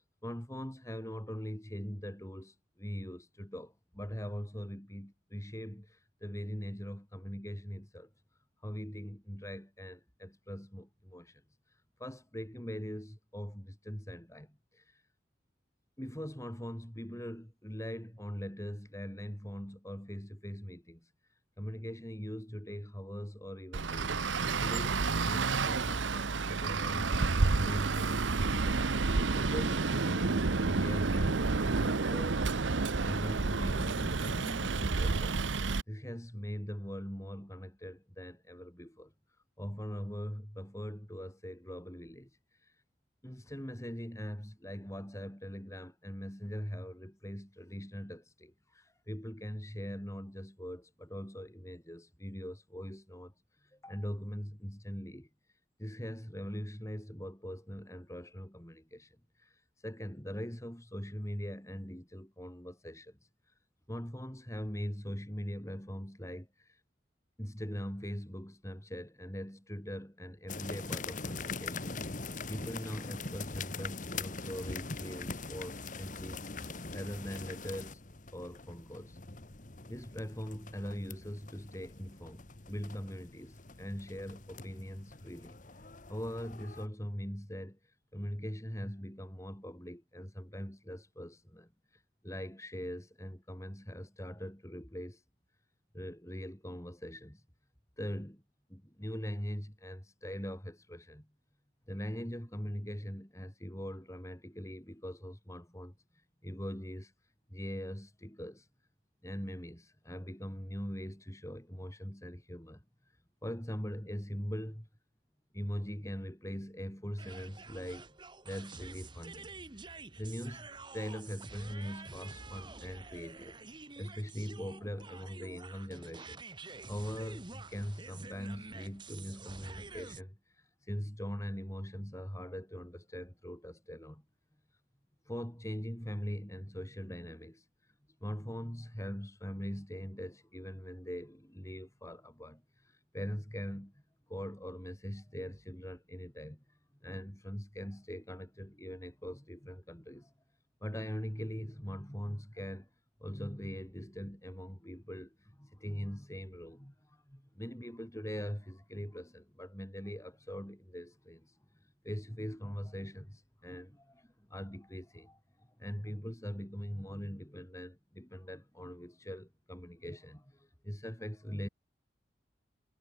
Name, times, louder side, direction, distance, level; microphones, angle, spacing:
voice 1, 0.0-8.1 8.6-11.4 11.7-15.0 16.0-21.1 21.6-24.2 24.6-28.8 29.3-32.4 33.0-35.5 35.9-39.1 39.6-42.8 43.2-55.3 55.8-63.3 63.9-66.8 67.4-72.0 72.5-78.0 78.3-79.2 79.9-85.6 86.1-95.2 95.9-97.4 98.0-98.4 98.7-101.3 101.9-107.1 107.5-108.7 109.2-112.8 113.4-114.9 115.5-118.1 118.4-119.5 120.2-123.6 124.0-126.4 126.9-134.2 135.3-137.7 138.2-144.0 144.3-146.6 147.0-150.3 150.8-152.9 153.2-161.6 162.0-171.7, equal, 15° left, 3.8 m, -42 dB
Traffic noise roadway noise, 23.7-35.8, right 3 dB, 75° right, 0.9 m, -30 dB
sound 1, 70.5-86.9, left 4 dB, 40° left, 1.5 m, -43 dB
sound 2, 117.2-130.2, right 3 dB, 25° right, 1.4 m, -49 dB
head